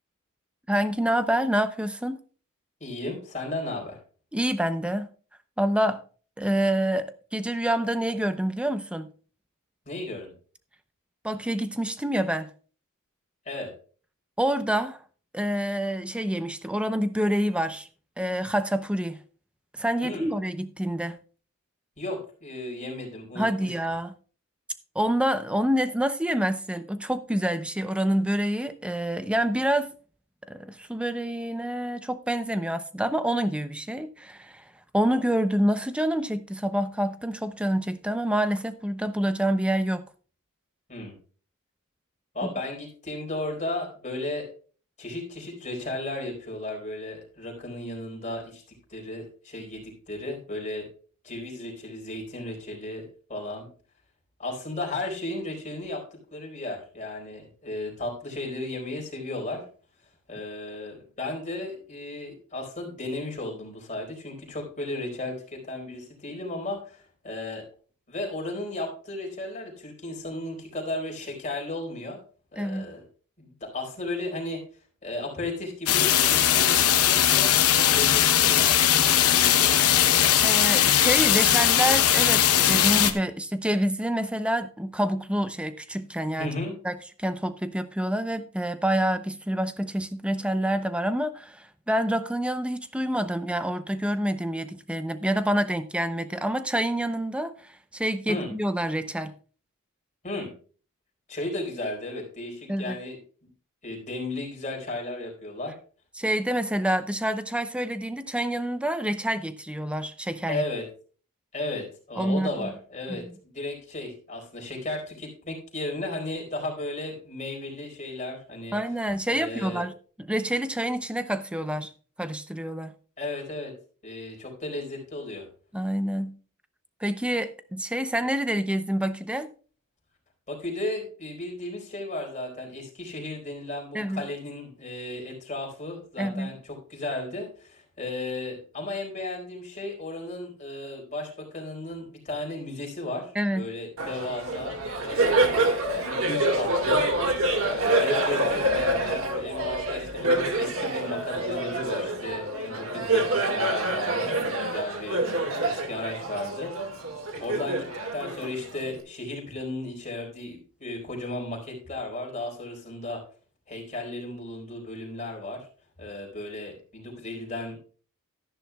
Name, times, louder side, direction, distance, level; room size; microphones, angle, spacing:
voice 1, 0.7-2.2 4.3-5.1 5.6-6.0 6.4-9.1 11.2-12.5 14.4-15.0 15.3-17.9 18.2-19.2 19.7-21.2 23.4-24.1 24.9-29.9 30.5-34.6 34.9-40.0 42.5-42.6 72.6-72.9 80.4-86.5 86.8-99.3 102.7-103.0 106.2-110.6 112.2-112.7 113.1-113.4 118.7-119.9 120.2-121.9 122.2-122.9 125.7-126.4 127.0-129.5 133.9-134.3 136.2-136.6 143.3-143.7, right 1 dB, 5° right, 0.7 m, -27 dB
voice 2, 2.8-4.0 9.9-10.3 13.5-13.7 20.0-20.3 22.0-23.7 40.9-41.1 42.3-44.5 45.0-48.6 48.9-50.8 51.2-53.0 53.3-53.7 54.4-56.0 56.3-59.6 60.3-67.7 68.1-72.2 72.5-73.0 73.4-74.6 75.0-80.4 86.4-86.8 98.3-98.5 100.2-100.5 101.3-103.2 103.8-105.7 110.5-110.9 111.5-118.8 119.3-119.8 123.2-123.7 124.0-125.5 130.5-155.2 155.6-156.7 157.4-163.2 163.7-165.6 166.0-167.8, left 2 dB, 35° left, 4.2 m, -35 dB
sound 1, 75.9-83.1, left 10 dB, 75° left, 1.0 m, -20 dB
Laughter, 144.0-159.0, right 1 dB, 65° right, 2.0 m, -26 dB
13.5 x 10.5 x 2.3 m
head